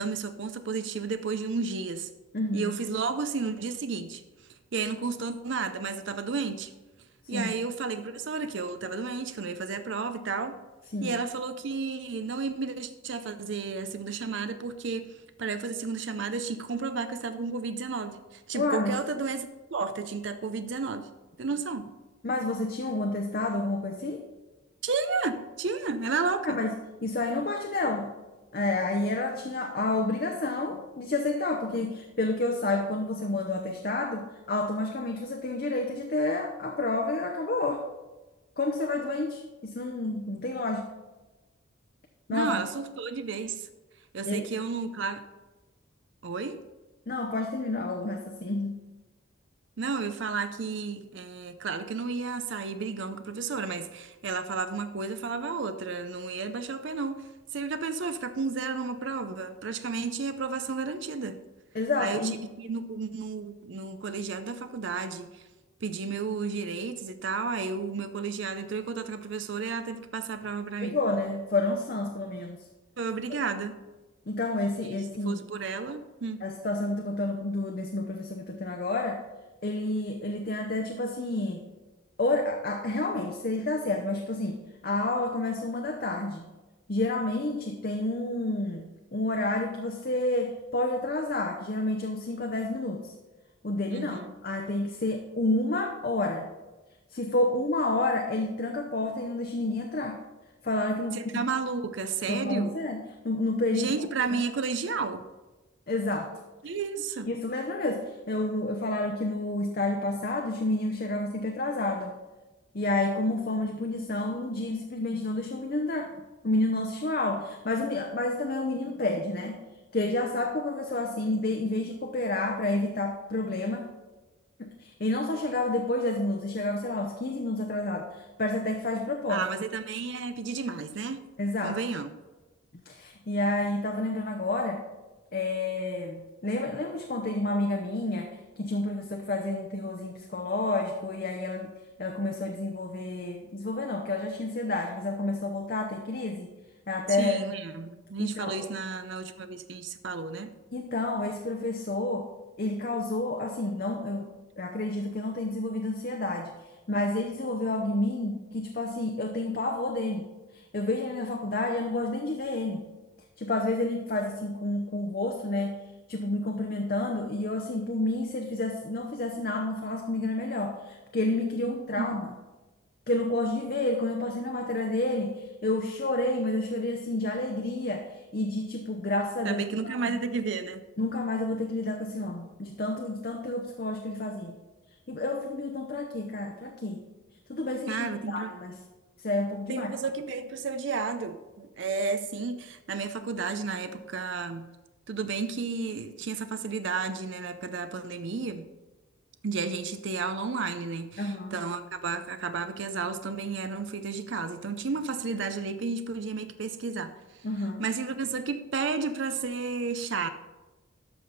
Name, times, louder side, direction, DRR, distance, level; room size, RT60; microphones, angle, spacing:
voice 1, 0.0-2.1 2.5-4.2 4.7-6.7 7.3-10.6 11.0-21.1 21.4-21.9 24.8-26.6 42.3-43.7 44.1-45.2 46.2-46.6 49.8-61.4 62.0-65.4 65.8-71.0 73.0-73.8 74.8-75.0 75.2-76.5 93.9-94.3 101.1-102.8 103.7-105.2 106.6-107.3 129.3-131.3 131.6-132.2 147.2-150.5 171.7-172.2 179.4-180.8 187.9-188.5 189.7-194.7 195.1-198.7 199.4-207.5 207.8-210.3, right 4 dB, 65° right, 10 dB, 0.5 m, -32 dB
voice 2, 2.3-2.8 7.3-7.5 10.9-11.1 18.5-19.0 22.2-24.2 26.5-26.8 27.0-28.1 28.5-37.8 38.6-40.9 42.3-42.6 44.2-44.5 47.1-48.8 61.7-62.4 70.8-72.6 74.3-75.4 76.4-79.2 79.6-81.6 82.2-86.4 86.9-93.1 93.6-96.5 97.1-100.2 100.6-101.5 102.3-104.1 104.3-104.4 105.9-106.3 107.3-112.2 112.7-116.1 116.4-119.6 119.9-123.9 124.6-129.5 131.4-131.8 132.9-134.8 135.3-141.7 142.0-146.5 146.9-147.4 148.2-148.7 150.7-152.3 152.6-154.3 154.6-156.5 156.9-160.3 160.5-162.8 163.4-165.8 166.1-172.3 173.1-179.6 180.1-180.2 181.0-184.6 185.1-187.0 187.5-188.8 189.2-189.9 201.2-201.6 207.4-207.8, left 2 dB, 45° left, 3 dB, 0.7 m, -30 dB
12.5 x 5.9 x 4.0 m, 1.2 s
head